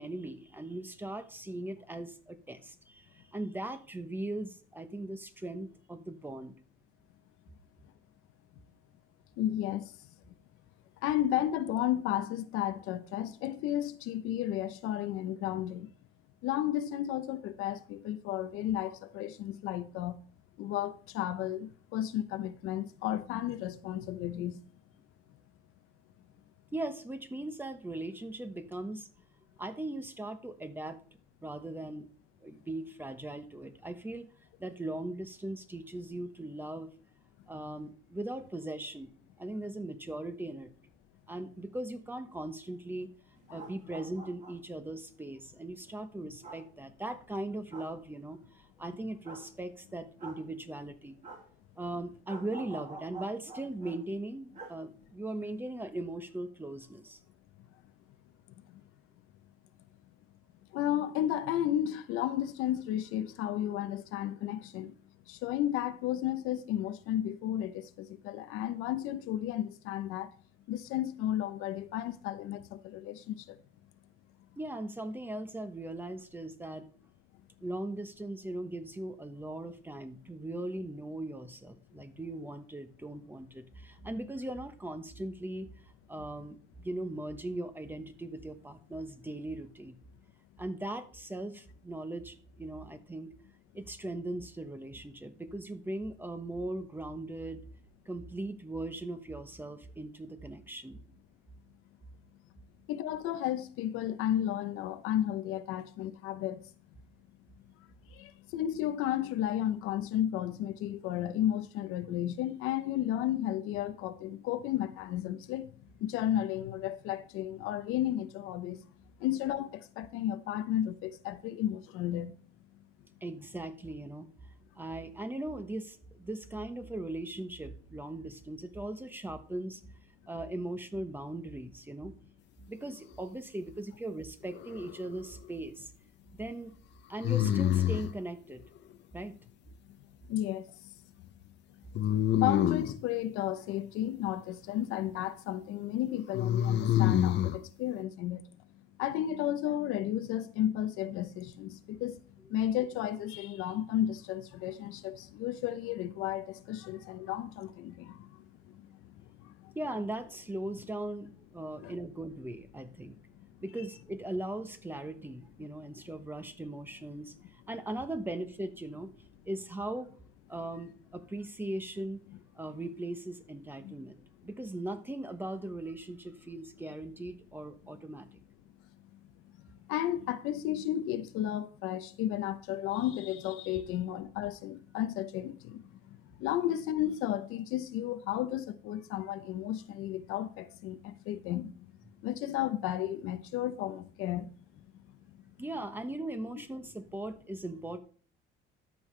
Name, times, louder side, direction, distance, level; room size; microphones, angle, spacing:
voice 1, 0.0-6.5 26.7-29.1 29.6-31.0 31.4-32.1 32.4-34.3 34.6-36.9 37.5-39.1 39.4-40.7 41.3-43.1 43.5-51.2 51.8-57.2 74.6-76.9 77.6-85.7 86.1-90.0 90.6-93.3 93.7-97.6 98.1-101.0 123.2-124.3 124.8-129.8 130.3-132.1 132.7-135.9 136.3-136.7 137.1-138.6 139.1-139.3 159.7-163.1 163.6-169.1 169.4-170.1 170.5-172.2 172.5-178.3 195.6-198.0, right 1 dB, 10° right, 1.1 m, -39 dB
voice 2, 9.4-9.9 11.0-15.9 16.4-20.2 20.6-24.6 43.5-43.6 58.7-58.8 60.7-64.9 65.3-70.3 70.7-73.6 102.9-106.6 108.1-115.7 116.0-118.8 119.2-122.3 140.3-140.9 141.9-142.0 142.3-148.4 149.0-152.2 152.5-159.7 161.8-162.0 173.8-173.9 179.9-185.8 186.4-191.9 192.2-194.5, left 12 dB, 85° left, 0.8 m, -33 dB
sound 1, 43.4-44.8 46.4-46.6 47.7-47.9 49.2-49.4 50.2-50.4 51.2-51.4 52.3-54.0 54.5-54.7 55.0-55.1, right 3 dB, 35° right, 2.5 m, -46 dB
sound 2, 134.5-135.2 137.2-138.2 141.9-143.0 146.3-147.6, left 11 dB, 55° left, 0.7 m, -27 dB
13.5 x 5.6 x 3.3 m
cardioid pair, 120°, 21 cm